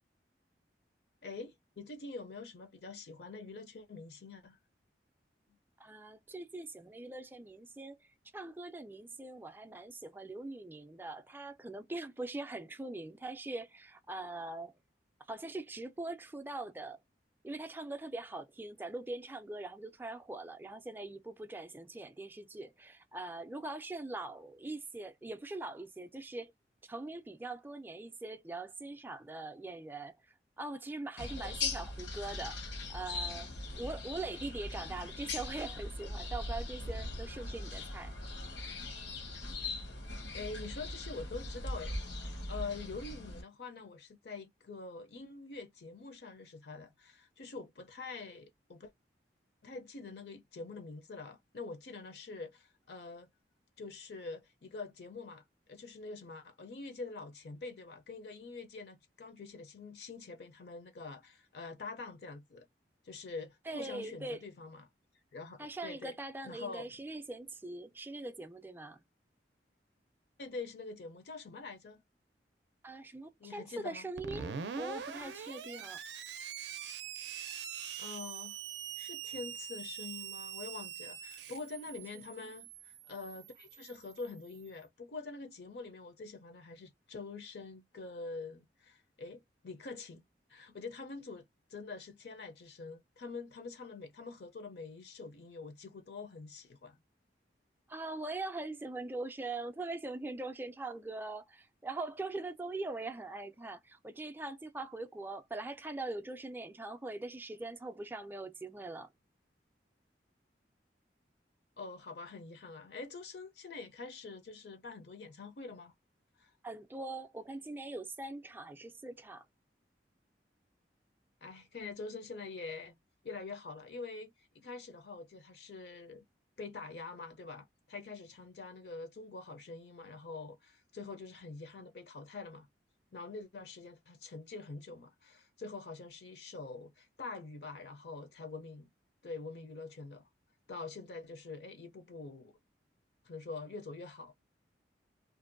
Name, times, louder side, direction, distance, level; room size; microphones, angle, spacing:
voice 1, 1.2-4.6 40.3-48.9 49.6-53.3 53.8-55.4 55.7-62.7 63.0-64.9 65.3-66.2 66.4-66.9 70.4-72.0 73.4-74.1 78.0-78.6 79.0-90.2 90.5-91.4 91.7-97.0 111.8-115.9 116.4-116.5 121.4-122.9 123.2-126.2 126.6-132.7 133.1-138.9 139.2-140.2 140.7-142.5 143.2-144.3, left 4 dB, 65° left, 0.5 m, -45 dB
voice 2, 5.8-8.0 8.3-14.7 15.3-17.0 17.4-26.5 26.8-30.2 30.6-33.5 33.8-38.1 63.7-64.4 65.6-69.0 72.8-76.0 82.1-82.2 97.9-109.1 116.6-119.4, right 2 dB, 10° right, 0.3 m, -42 dB
sound 1, 31.2-43.4, left 2 dB, 90° left, 1.0 m, -40 dB
Screech, 74.2-84.6, right 7 dB, 75° right, 0.4 m, -44 dB
2.6 x 2.1 x 2.5 m
head